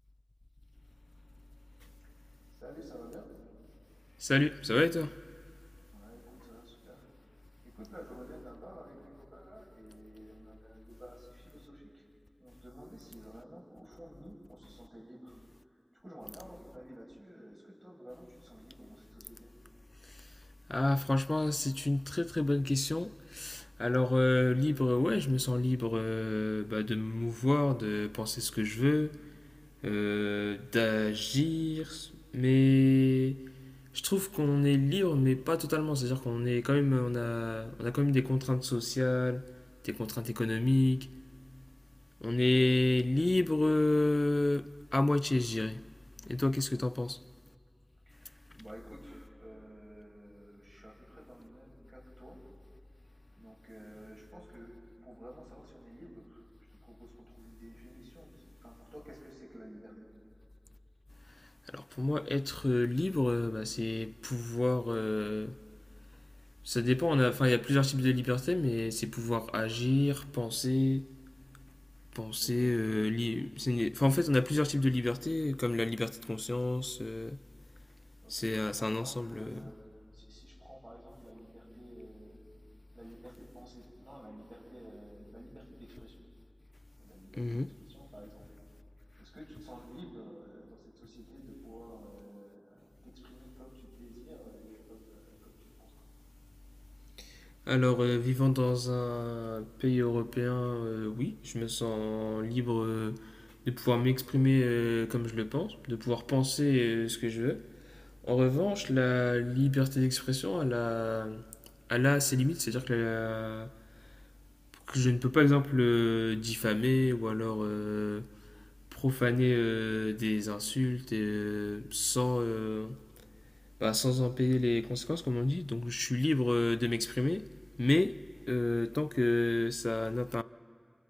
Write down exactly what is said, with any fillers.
Salut, ça va bien? Salut, ça va et toi? Ouais, écoute, ça va super. Écoute, là, je reviens d'un bar avec mes copains là, et on avait un débat assez philosophique. On se demandait si vraiment, au fond de nous, on se sentait libre. Du coup, j'aimerais bien avoir ton avis là-dessus. Est-ce que toi, vraiment, tu te sens libre dans cette société? Ah, franchement, c'est une très très bonne question. Alors, euh, libre, ouais, je me sens libre euh, bah, de me mouvoir, de penser ce que je veux, euh, d'agir, mais je trouve qu'on est libre, mais pas totalement. C'est-à-dire qu'on est quand même, on a, on a quand même des contraintes sociales, des contraintes économiques. On est libre euh, à moitié, je dirais. Et toi, qu'est-ce que t'en penses? Bah écoute, euh, je suis à peu près dans le même cas que toi. Donc euh, je pense que pour vraiment savoir si on est libre, je te propose qu'on trouve une définition. Enfin, pour toi, qu'est-ce que c'est que la liberté? Alors pour moi, être euh, libre, euh, bah, c'est pouvoir. euh, ça dépend. On a, enfin, il y a plusieurs types de liberté, mais c'est pouvoir agir, penser, penser. euh, li- c'est une- enfin, en fait, on a plusieurs types de liberté, comme la liberté de conscience. euh, Donc c'est si un, je c'est un prends, ensemble. euh, euh, si, si je prends par exemple la liberté, euh, la liberté de penser, non, la liberté, euh, la liberté d'expression. La liberté mhm. d'expression, par exemple. Est-ce que tu te sens libre euh, dans cette société de pouvoir euh, t'exprimer comme tu le désires euh, et comme, euh, comme tu le penses? Alors, euh, vivant dans un pays européen, euh, oui, je me sens libre euh, de pouvoir m'exprimer euh, comme je le pense, de pouvoir penser euh, ce que je veux. En revanche, la liberté d'expression, elle a, elle a ses limites, c'est-à-dire que, la- que je ne peux pas, par exemple, euh, diffamer ou alors euh, profaner euh, des insultes euh, sans, euh, bah, sans en payer les conséquences, comme on dit. Donc, je suis libre euh, de m'exprimer, mais euh, tant que ça n'atteint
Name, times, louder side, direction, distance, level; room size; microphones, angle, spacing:
voice 1, 2.5-3.3 5.9-7.1 7.6-12.0 12.4-15.4 16.0-19.5 42.4-42.7 46.5-46.9 48.1-52.4 53.4-54.7 55.0-59.9 72.4-72.8 77.9-79.8 80.1-82.4 82.9-86.1 87.0-88.4 89.2-95.9, equal, 35° right, 6.4 m, -52 dB
voice 2, 4.2-5.2 20.7-29.2 29.8-33.4 33.9-39.4 39.8-41.1 42.2-45.8 46.2-47.2 61.7-65.6 66.7-71.1 72.1-77.4 78.3-79.6 87.4-87.7 97.2-97.3 97.7-103.3 103.7-107.6 108.2-111.4 111.9-113.7 114.9-118.3 118.9-123.0 123.8-127.5 127.8-128.2 128.5-130.4, left 2 dB, 55° left, 0.4 m, -29 dB
27.5 x 27.5 x 4.1 m
wide cardioid pair, 50°, 0 cm